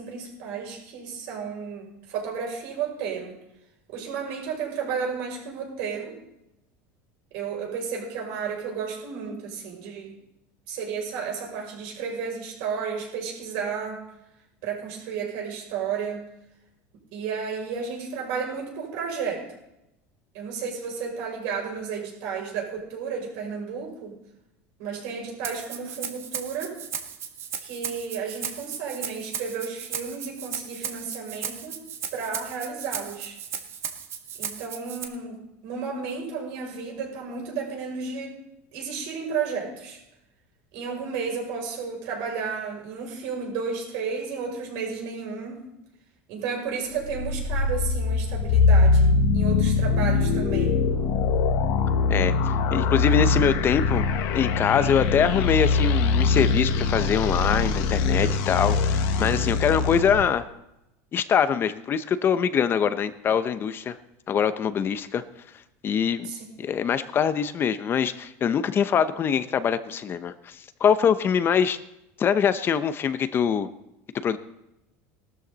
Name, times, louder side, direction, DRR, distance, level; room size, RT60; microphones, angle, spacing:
voice 1, 0.0-3.3 3.9-6.2 7.3-10.1 10.7-14.0 14.6-16.2 17.1-19.5 20.3-24.2 24.8-26.7 27.6-31.8 32.1-33.4 34.4-38.4 38.7-40.0 40.7-45.7 46.3-50.8 66.2-66.4, right 6 dB, 70° right, -1 dB, 6.7 m, -32 dB
Rattle (instrument), 25.4-35.0, right 8 dB, 40° right, 1.9 m, -35 dB
sound 1, 47.0-60.2, left 4 dB, 65° left, 1.6 m, -22 dB
voice 2, 52.1-54.1 54.3-60.5 61.1-64.0 64.3-65.2 65.8-66.3 66.6-71.8 72.2-73.7 74.2-74.4, left 7 dB, 35° left, 12 dB, 0.8 m, -24 dB
18.5 x 13.0 x 4.1 m, 0.88 s
supercardioid pair, 120°, 7 cm